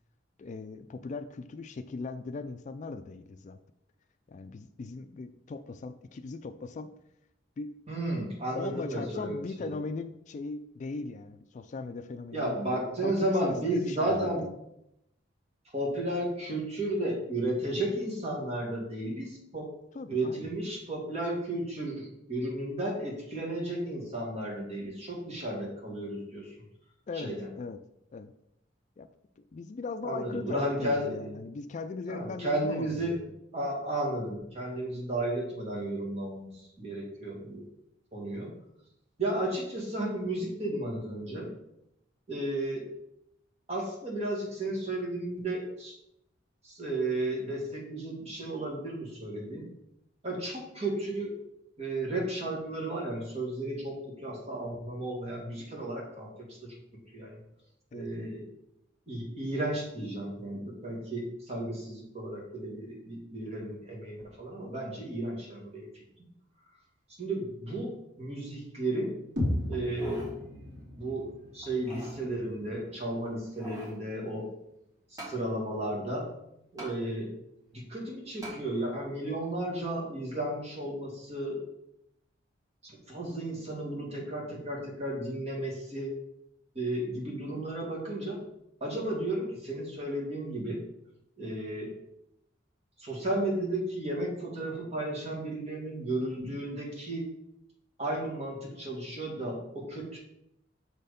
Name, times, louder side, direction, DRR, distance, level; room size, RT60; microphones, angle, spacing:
voice 1, 0.4-3.6 4.3-6.9 7.6-7.7 8.5-12.6 13.0-13.1 13.4-14.5 19.9-20.5 27.1-27.8 28.1-28.3 29.0-29.1 29.4-33.2 57.9-58.3, left 3 dB, 40° left, 9 dB, 0.3 m, -39 dB
voice 2, 7.9-9.7 12.3-14.4 15.7-19.7 20.1-26.5 27.1-27.5 30.0-31.3 32.1-33.2 33.5-36.5 36.8-37.7 38.1-38.5 39.2-41.5 42.3-42.9 43.7-45.9 46.6-49.7 50.2-51.4 51.8-56.7 57.1-57.4 57.9-58.4 59.1-65.9 67.2-69.2 69.7-70.3 70.9-71.3 71.5-74.5 75.2-76.3 76.7-77.3 77.7-81.6 82.8-86.2 86.7-88.4 88.8-90.8 91.4-91.9 93.0-97.3 98.0-100.2, right 1 dB, 35° right, -3 dB, 2.2 m, -33 dB
sound 1, 69.4-73.3, left 1 dB, 85° right, 2.3 m, -36 dB
sound 2, 69.7-70.3 70.8-70.9 71.6-72.2 73.2-74.0 75.2-75.4 76.8-77.0 78.4-78.6 79.2-79.3, right 1 dB, 20° right, 1.9 m, -44 dB
6.5 x 4.4 x 5.1 m, 0.80 s
head